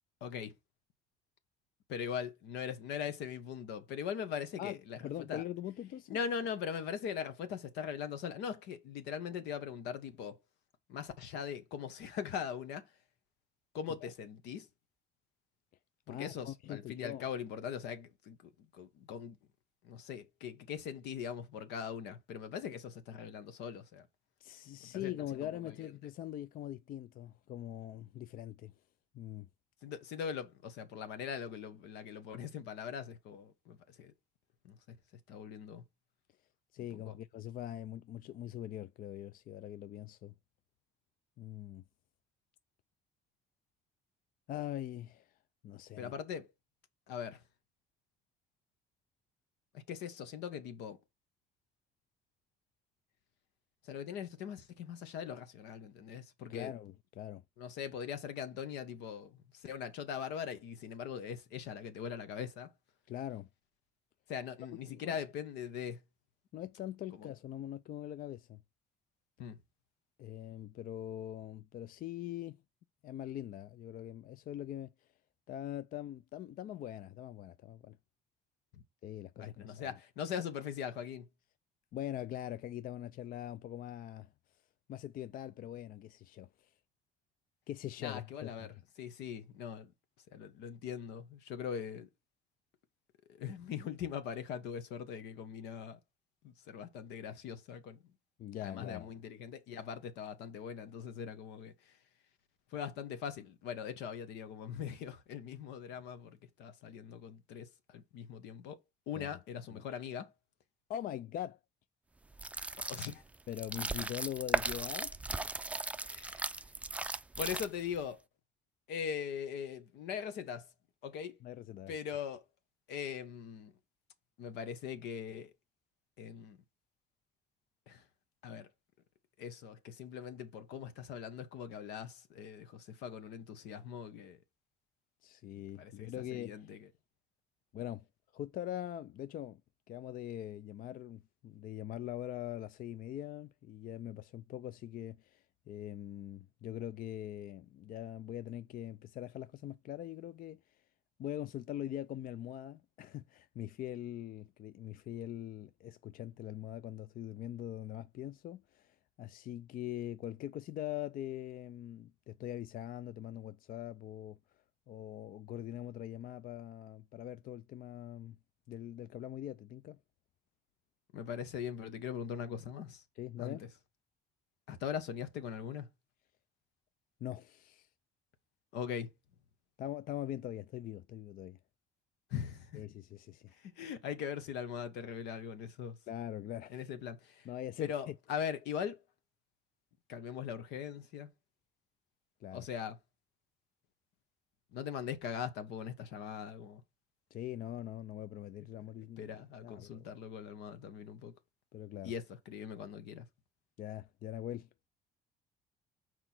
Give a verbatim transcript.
Ok, pero igual, no era, no era ese mi punto. Pero igual me parece Ah, que la perdón, ¿cuál era respuesta... tu punto entonces? No, no, no, pero me parece que la respuesta se está revelando sola. No, es que literalmente te iba a preguntar, tipo, más allá de cómo sea cada una, ¿cómo te sentís? Porque Ah, eso ¿cómo es, me al siento fin y al yo? cabo, lo importante. O sea, c- c- con, con- no sé, ¿qué, qué sentís, digamos, por cada una? Pero me parece que eso se está revelando solo, o sea, Sí, me parece que sí, está como que siendo un ahora me poco estoy evidente. expresando y es como distinto, como diferente. Mm. Siento, siento que lo, o sea, por la manera en lo que lo- en la que lo pones en palabras, es como, me parece que, no sé, se está volviendo un Sí, como que poco. Josefa es muy, mucho, muy superior, creo yo, sí, ahora que lo pienso. Mm. Ay, no Pero sé. aparte, a ver, es que es eso, siento que tipo, o sea, lo que tienen estos temas es que es más allá de lo racional, ¿me entendés? Porque, Claro, claro. no sé, podría ser que Antonia, tipo, sea una chota bárbara y sin embargo es ella la que te vuela la cabeza. Claro. O sea, no- No, ni siquiera no, depende de, no es tanto el como, caso, no, no es que me mueve la cabeza. mm, Eh, pero, pero sí es más linda. Yo creo que eso es lo que me, está, está, está, está más buena, está más buena, está más buena. Sí, las cosas bueno, como no sea, son. no sea superficial, Joaquín. Bueno, claro, es que aquí estamos en una charla un poco más, más sentimental, pero bueno, qué sé yo. Qué sé yo, Nada, es que igual, a ver, después. sí, sí, no, o sea, lo, lo entiendo. Yo creo que en mi última pareja tuve suerte de que combinaba ser bastante graciosa con, Ya, además de muy claro. inteligente y aparte estaba bastante buena, entonces era como que fue bastante fácil. Bueno, de hecho había tenido como en medio el mismo drama porque estaba saliendo con tres al mismo tiempo. Una Ya. era su mejor amiga, Oh my God, o sea, pero mi psicólogo de qué va. por eso te digo, eh, eh, no hay recetas, ¿ok? No hay receta. Pero em, me parece que... em, a ver, eso, es que simplemente por cómo estás hablando es como que hablas eh, de Josefa con un entusiasmo que me Sí, parece yo que se creo hace que, evidente que... bueno, justo ahora, de hecho, quedamos de llamar, de llamarla ahora a las seis y media y ya me pasé un poco, así que em, yo creo que ya voy a tener que empezar a dejar las cosas más claras. Yo creo que voy a consultarlo hoy día con mi almohada, mi fiel, cre- mi fiel escuchante de la almohada cuando estoy durmiendo, donde más pienso. Así que cualquier cosita te, mm, te estoy avisando, te mando un WhatsApp o, o coordinamos otra llamada pa- para ver todo el tema del, del que hablamos hoy día, ¿te tinca? Me parece bien, pero te quiero preguntar una cosa más. Sí, dale. Antes. ¿Hasta ahora soñaste con alguna? No, Ok. estamos, estamos bien todavía, estoy vivo, estoy vivo todavía. Sí, sí, sí, sí, sí. Hay que ver si la almohada te revela algo en esos, Claro, claro. en ese plan. No vaya a ser Pero, que... a ver, igual, calmemos la urgencia. O Claro. sea, no te mandes cagadas tampoco en esta llamada, como Sí, no, no, no voy a prometer amor y espera a nada, pero, consultarlo con la almohada también un poco. pero Y claro. eso, escríbeme cuando quieras. Ya, ya Nahuel.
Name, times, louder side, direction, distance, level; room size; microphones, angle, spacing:
voice 1, 0.2-0.5 1.9-5.4 6.1-10.4 10.9-12.8 13.7-14.7 16.1-19.4 19.8-24.1 24.8-25.1 25.4-25.5 29.8-34.1 34.6-35.0 35.3-35.8 37.0-37.2 46.0-46.5 47.1-47.4 49.7-51.0 53.8-56.7 57.6-62.7 64.3-66.0 67.2-67.3 69.4-69.6 78.7-78.8 79.4-81.3 88.0-88.7 89.0-89.9 90.3-92.1 93.3-96.0 96.4-98.0 98.6-102.0 102.7-108.8 109.1-110.3 112.8-113.2 116.0-116.6 117.4-118.2 118.9-120.7 121.0-121.4 121.9-122.4 122.9-123.7 124.4-125.5 126.2-126.6 127.9-128.0 128.4-128.7 129.4-134.4 135.8-136.9 171.1-173.0 173.4-173.7 174.7-175.9 178.7-179.1 182.3-182.8 183.5-186.0 186.7-187.5 187.8-189.0 190.1-191.3 192.5-193.0 194.7-196.8 199.2-201.3 202.0-203.3, left 8 dB, 90° left, 1.3 m, -41 dB
voice 2, 5.0-6.2 16.1-17.2 24.4-28.7 29.1-29.5 36.7-40.3 41.4-41.8 44.5-45.3 45.6-46.1 56.5-57.4 63.1-63.5 64.9-65.2 66.5-68.6 70.2-72.6 73.0-74.9 75.5-78.0 79.0-79.9 81.9-84.3 84.9-86.7 87.7-88.7 98.4-99.1 109.1-109.4 109.7-109.8 110.9-111.6 113.5-115.2 121.4-121.9 135.2-136.7 137.7-138.0 138.3-139.6 139.9-150.6 151.2-164.4 164.9-168.4 168.7-170.0 173.2-173.6 177.2-177.9 179.8-181.6 182.7-183.5 186.1-186.8 187.5-188.1 192.4-192.7 197.3-200.0 201.7-202.1 203.8-204.9, left 12 dB, 55° left, 0.4 m, -42 dB
sound 1, 112.3-118.0, right 2 dB, 10° right, 0.4 m, -37 dB
6.2 x 4.5 x 4.3 m
cardioid pair, 110°, 17 cm